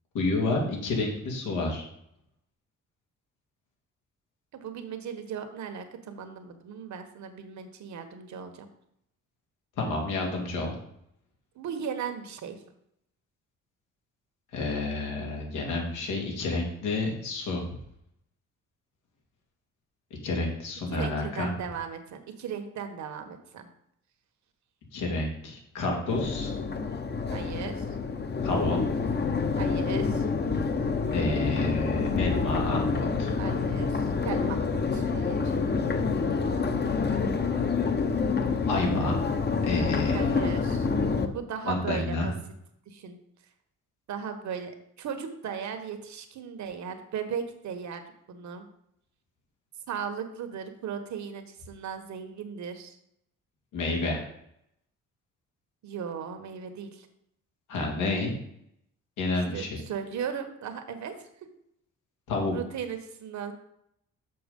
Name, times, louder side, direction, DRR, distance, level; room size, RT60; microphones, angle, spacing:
voice 1, 0.1-1.8 9.8-10.7 14.5-17.6 20.2-21.5 24.9-26.5 28.4-28.8 31.1-33.4 38.7-39.3 39.6-40.3 41.6-42.3 53.7-54.2 57.7-58.3 59.2-59.8 62.3-62.5, left 2 dB, 90° left, 0 dB, 2.6 m, -29 dB
voice 2, 4.5-8.7 11.5-12.6 20.9-23.7 27.3-27.8 29.6-30.2 33.4-35.5 40.1-40.9 41.3-42.3 42.9-43.2 44.1-44.7 45.0-48.0 48.3-48.6 49.9-53.0 55.8-57.1 59.5-61.1 62.5-63.5, right 7 dB, 70° right, 7 dB, 1.4 m, -37 dB
Crowd, 26.1-41.3, left 4 dB, 35° left, 1.0 m, -27 dB
6.9 x 6.1 x 5.3 m, 0.75 s
cardioid pair, 90°, 30 cm